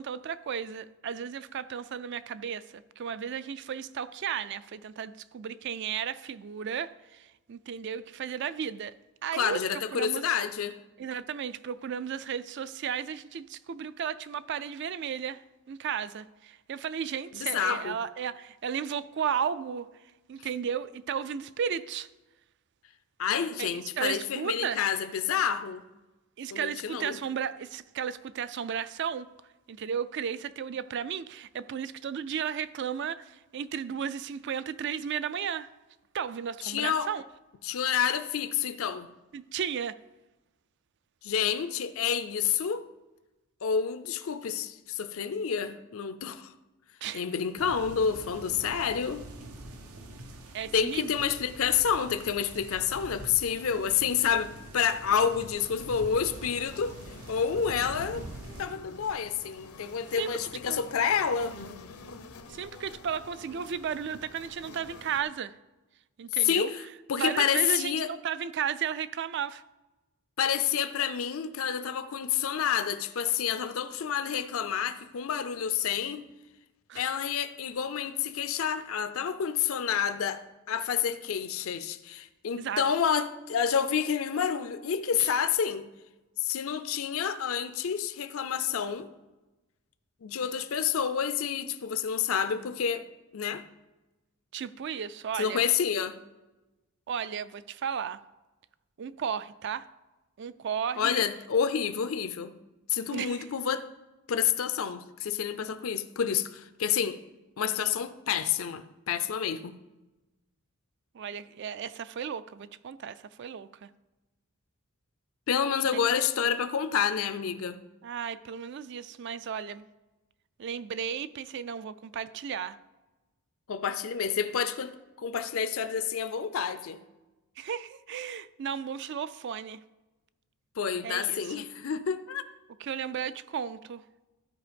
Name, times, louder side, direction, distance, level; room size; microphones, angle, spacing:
voice 1, 0.0-8.9 9.2-10.2 11.0-15.4 15.7-19.9 20.3-22.1 23.6-24.8 26.4-29.3 29.7-35.7 36.1-37.2 39.3-39.9 47.0-47.2 50.5-51.1 60.2-60.3 60.7-60.8 62.5-65.5 66.2-66.7 67.2-69.6 76.9-77.1 82.6-82.8 85.1-85.3 94.5-95.6 97.1-98.2 99.0-99.9 100.4-101.2 103.1-103.5 111.1-113.9 115.9-116.0 118.0-119.8 120.6-122.8 127.6-129.8 131.0-131.6 132.8-134.0, right 7 dB, 55° right, 0.3 m, -34 dB
voice 2, 9.3-10.8 17.3-18.0 23.2-25.8 26.5-27.2 36.6-37.1 37.6-39.1 41.2-42.8 43.6-46.5 47.1-49.2 50.7-57.0 57.3-58.3 58.6-61.6 66.4-66.8 67.1-68.1 70.4-76.2 77.0-80.4 80.7-85.8 86.4-89.1 90.2-93.0 93.3-93.6 95.4-96.2 101.0-102.5 102.9-103.8 104.3-107.2 107.6-109.7 115.5-117.8 123.7-127.0 130.8-132.4, left 7 dB, 70° left, 0.5 m, -29 dB
sound 1, 47.6-58.7, right 1 dB, 90° right, 1.0 m, -45 dB
sound 2, 55.6-65.2, left 3 dB, 85° left, 0.8 m, -48 dB
13.0 x 4.5 x 5.2 m
head